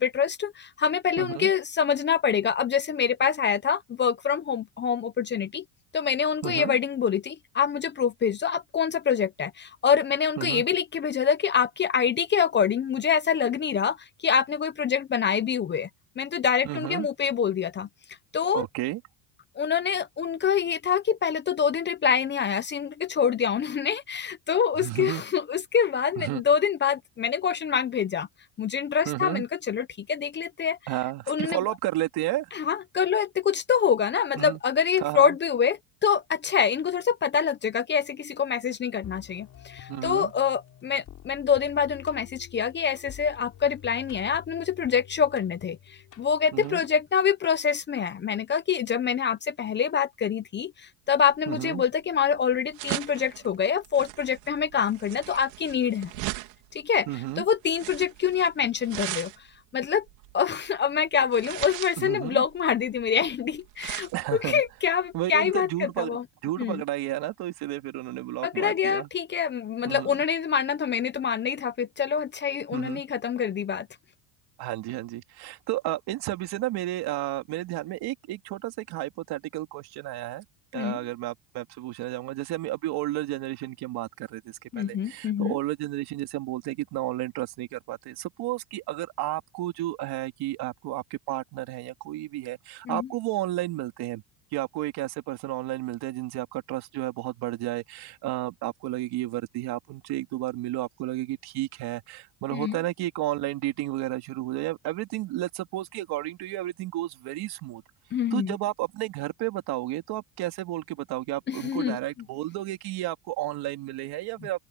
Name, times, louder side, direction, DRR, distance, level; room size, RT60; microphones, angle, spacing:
voice 1, 0.0-5.6 5.9-14.0 14.2-15.9 16.2-17.9 18.3-18.7 19.6-28.3 28.6-30.8 31.3-31.6 32.5-56.1 56.7-57.1 57.4-59.3 59.7-60.0 60.3-66.2 66.6-66.8 68.4-73.9 80.7-81.0 84.7-85.5 92.9-93.1 102.5-102.8 108.1-108.5 111.5-112.0, left 7 dB, 25° left, 0.8 m, -25 dB
voice 2, 1.2-1.5 6.4-6.8 10.4-10.7 16.6-17.1 18.5-19.0 24.8-25.2 26.2-26.4 29.0-29.4 30.9-32.5 34.4-34.6 35.0-35.4 39.9-40.3 46.5-46.8 51.5-51.8 57.1-57.4 62.0-62.4 64.1-64.6 65.1-69.1 69.8-70.2 72.7-73.0 74.6-80.4 80.7-94.2 94.5-107.8 108.3-114.6, right 16 dB, 60° right, 3.1 m, -32 dB
sound 1, 39.0-47.1, left 10 dB, 40° left, 4.7 m, -48 dB
sound 2, 51.2-66.0, right 21 dB, 85° right, 3.3 m, -39 dB
open air
cardioid pair, 150°, 43 cm